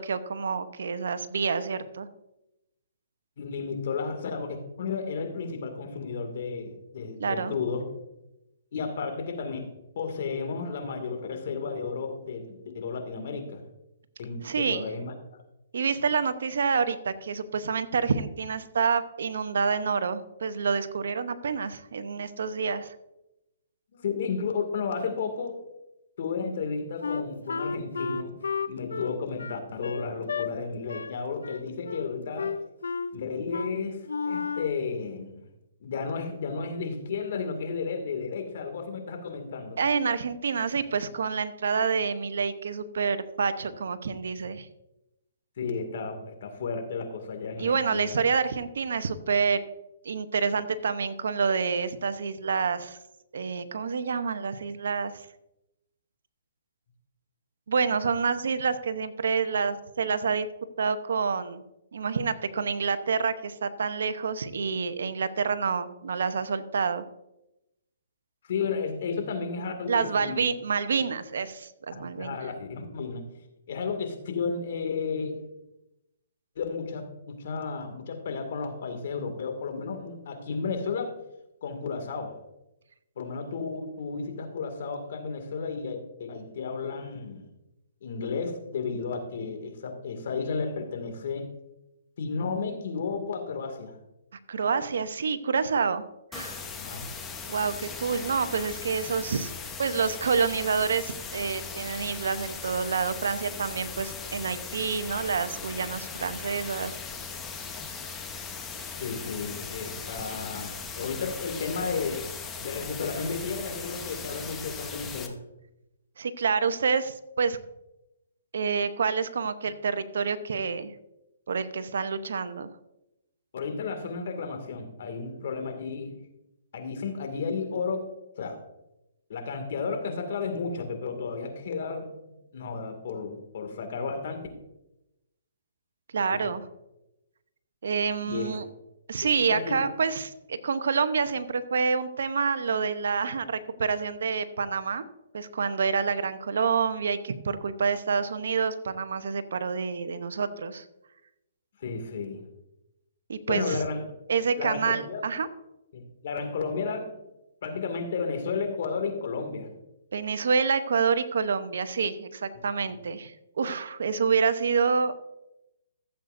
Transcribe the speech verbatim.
bloqueó como que esas vías, ¿cierto? Limitó las, o sea, porque Estados Unidos era el principal consumidor de, de, de Claro. crudo y aparte que también poseemos la mayor reserva de oro de, de toda Latinoamérica. Te, te podrás Sí. imaginar. ¿Y viste la noticia de ahorita que supuestamente Argentina está inundada en oro? Pues lo descubrieron apenas en estos días. Sí, incluso, bueno, hace poco tuve una entrevista con un argentino y me estuvo comentando las locuras de Milei. Ya él dice que ahorita Milei es, este, ya no es, ya no es de izquierda, sino que es de, de derecha, algo así me estás comentando. Ah, en Argentina, sí, pues con la entrada de Milei, que es súper facho, como quien dice. Sí, está, está fuerte la cosa allá en Y bueno, la Argentina. historia de Argentina es súper interesante también con lo de estas islas, eh, ¿cómo se llaman? Las islas, bueno, son unas islas que siempre las, se las ha disputado con, imagínate, con Inglaterra que está tan lejos y e Inglaterra no, no las ha soltado. Sí, bueno, es- eso también es algo que Las sí, Balvi- Malvinas, es las a, a Malvinas. la Argentina. Es algo que sí yo eh, de mucha, mucha, mucha pelea con los países europeos, por lo menos aquí en Venezuela, con Curazao. Por lo menos tú, tú visitas Curazao acá en Venezuela y ahí, ahí te hablan inglés debido a que esa, esa isla le pertenece, si no me equivoco, a Croacia. A Croacia, sí, Curazao. Wow, qué cool. No, pues es que esos, pues los colonizadores eh, tienen islas en todo lado. Francia también, pues en Haití, ¿no? Las Guyanas francesas. Sí, sí, está. Ahorita el tema de, de recuperación de tierra es uno que está muy presente. Sí, claro. Ustedes, pues, eh, ¿cuál es como que el territorio que por el que están luchando? Ahorita la zona en reclamación, hay un problema allí, allí, se- allí hay oro, o sea, la cantidad de oro que saca es mucha, pe- pero todavía queda no, por, por sacar bastante. Y, Claro. y Em, es, sí, acá, y, pues, eh, con Colombia siempre fue un tema lo de la recuperación de Panamá, pues cuando era la Gran Colombia y que por culpa de Estados Unidos, Panamá se separó de de nosotros. sí, sí. Y Bueno, la pues Gran, ese la Gran canal, Colombia, ajá, sí, la Gran Colombia era prácticamente Venezuela, Ecuador y Colombia. Venezuela, Ecuador y Colombia, sí, exactamente. Uf, eso hubiera sido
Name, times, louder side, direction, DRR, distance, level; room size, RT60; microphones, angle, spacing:
voice 1, 0.0-2.1 7.2-7.5 14.4-14.9 15.7-22.9 39.8-44.7 47.6-49.6 50.0-53.0 53.3-55.2 57.7-60.5 60.8-61.6 61.9-67.1 69.9-72.4 94.5-96.1 96.3-96.6 97.5-99.5 99.8-107.0 116.2-117.6 118.5-120.9 121.5-122.7 136.1-136.6 137.8-138.7 139.1-145.0 145.3-150.8 153.3-153.8 154.3-155.5 160.1-165.2, right 5 dB, 70° right, 12 dB, 0.8 m, -28 dB
voice 2, 3.4-7.8 8.7-13.6 14.2-15.1 23.9-25.7 26.2-28.4 28.7-32.6 33.1-35.4 35.8-39.8 45.6-48.2 68.5-70.5 71.9-73.3 73.7-75.4 76.6-81.2 81.6-82.4 83.2-87.5 88.0-91.5 92.2-94.0 96.7-97.1 109.0-112.3 112.6-115.4 123.5-126.1 126.7-128.1 128.4-128.6 129.3-132.1 132.5-134.5 136.3-136.4 138.2-138.6 139.2-139.8 151.8-152.5 153.5-154.0 154.6-155.3 155.9-157.2 157.6-159.7 162.6-162.9, left 5 dB, 60° left, 5 dB, 2.1 m, -33 dB
Wind instrument woodwind instrument, 27.0-30.5 30.9-31.2 31.4-32.1 32.4-33.1 33.5-33.7 34.1-34.8, left 5 dB, 85° left, 0.6 m, -32 dB
sound 1, 96.3-115.3, left 5 dB, 15° left, 1.0 m, -39 dB
15.0 x 8.0 x 2.6 m, 0.89 s
hypercardioid pair, 145°, 0 cm